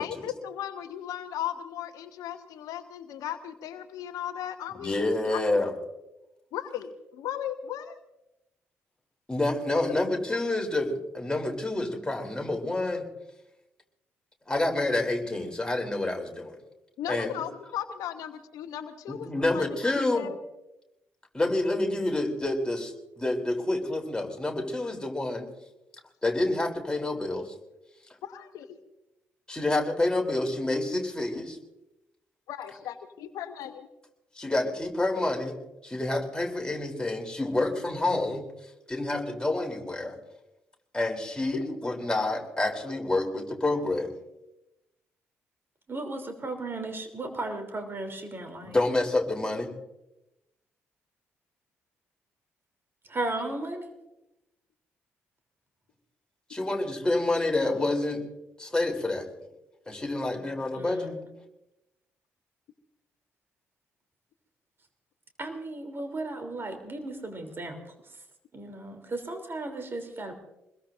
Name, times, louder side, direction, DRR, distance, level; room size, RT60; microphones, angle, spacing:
voice 1, 0.0-5.0 5.3-5.4 6.5-8.0 17.0-20.4 28.2-28.8 32.5-33.9 41.5-41.7 42.9-43.0, left 10 dB, 65° left, 10 dB, 0.9 m, -36 dB
voice 2, 4.8-5.7 9.3-13.0 14.5-16.6 17.1-17.3 19.1-20.3 21.3-25.5 26.2-27.5 29.5-31.6 34.3-35.5 35.8-38.5 38.9-40.2 40.9-44.2 48.6-49.7 56.5-58.2 58.6-59.3 59.9-61.1, left 2 dB, 15° left, 2 dB, 3.4 m, -28 dB
voice 3, 45.9-48.8 53.1-53.9 57.6-57.8 60.7-61.3 65.4-67.8 68.5-70.3, right 2 dB, 35° right, 5 dB, 3.3 m, -35 dB
24.0 x 21.0 x 2.6 m, 0.91 s
figure-of-eight pair, 40°, 7 cm